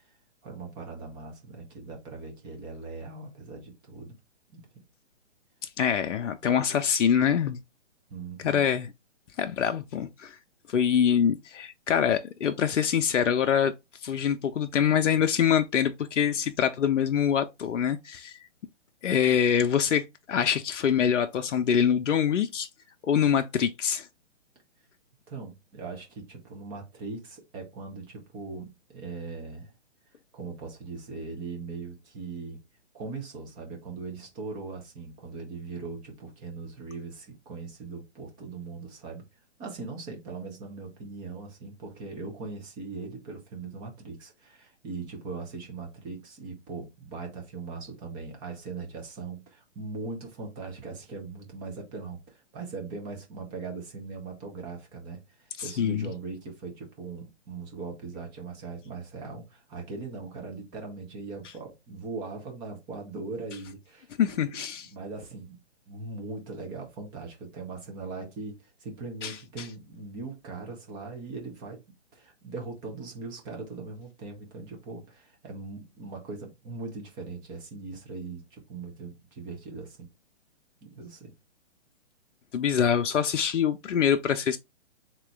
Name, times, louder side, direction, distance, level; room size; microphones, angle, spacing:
voice 1, 0.4-4.2 4.5-4.8 8.1-8.6 25.3-29.7 30.3-32.6 32.9-39.2 39.6-64.4 64.8-65.6 65.9-71.8 72.1-80.1 80.8-81.3, right 4 dB, 15° right, 0.7 m, -40 dB
voice 2, 5.8-7.6 8.4-8.9 9.4-10.4 10.7-13.7 14.0-18.4 19.0-22.7 23.0-24.1 55.6-56.1 64.2-64.9 69.2-69.3 82.5-84.6, left 8 dB, 85° left, 0.6 m, -25 dB
3.7 x 3.0 x 3.3 m
hypercardioid pair, 145°, 35 cm